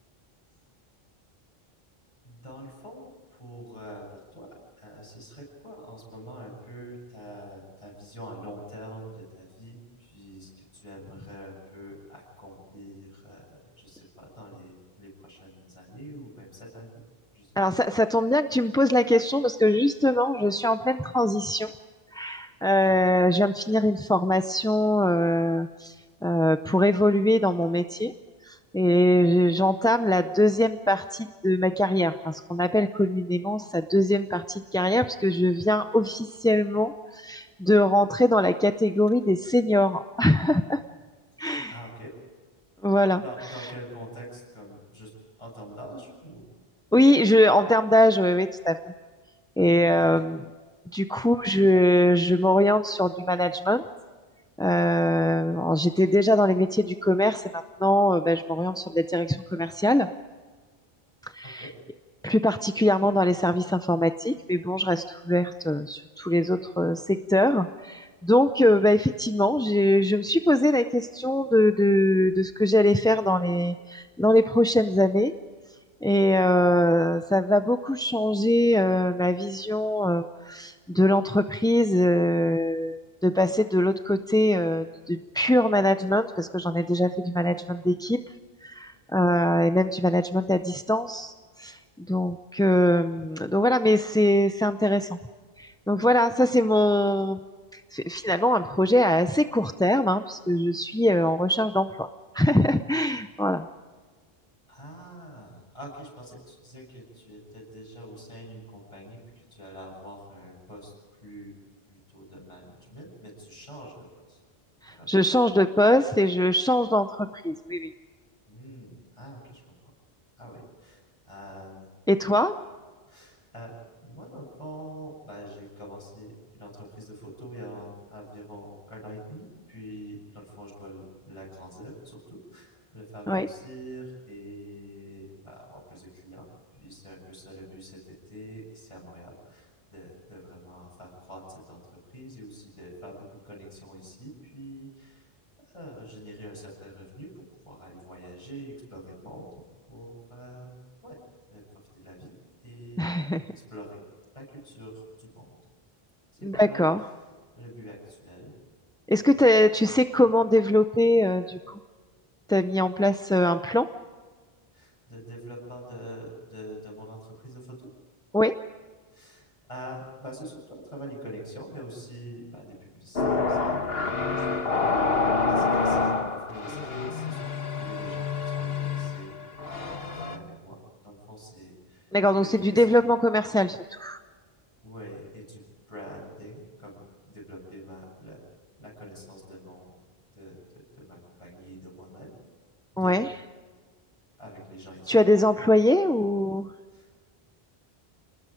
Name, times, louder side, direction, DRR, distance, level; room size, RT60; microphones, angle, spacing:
voice 1, 2.2-4.5 4.8-17.0 17.3-17.5 22.8-23.0 41.7-42.2 43.2-45.1 45.4-46.5 49.6-50.2 61.4-61.8 104.7-111.5 111.9-114.4 114.9-115.1 118.5-119.9 120.4-121.9 122.2-122.4 123.1-123.8 124.0-136.5 136.7-141.8 142.1-145.3 145.7-149.5 149.9-151.2 151.5-151.6 151.9-152.4 152.6-153.1 153.7-154.0 154.3-155.6 156.4-156.9 157.6-158.5 159.2-159.5 164.7-167.9 169.1-173.7 174.2-174.9 175.5-183.1 184.8-188.5 188.7-190.0 190.3-192.4 192.9-193.3 194.4-195.7 196.9-197.1, equal, 30° left, -4 dB, 7.9 m, -44 dB
voice 2, 17.6-21.7 22.1-25.9 26.2-28.1 28.4-40.8 41.4-41.8 42.8-43.2 46.9-48.8 49.6-50.4 50.9-53.8 54.6-60.1 61.2-61.7 62.2-75.3 76.0-88.2 88.6-91.3 91.6-95.2 95.6-97.4 97.7-102.1 102.3-103.7 114.8-117.9 122.1-122.5 133.3-133.5 153.0-153.4 156.4-157.0 159.1-161.8 162.5-163.9 168.3-168.5 182.1-184.2 193.0-193.3 195.1-196.7, left 1 dB, 5° left, 9 dB, 0.3 m, -22 dB
sound 1, 173.2-180.4, left 4 dB, 70° left, 1.6 m, -27 dB
29.0 x 20.0 x 5.1 m, 1.5 s
omnidirectional pair, 1.0 m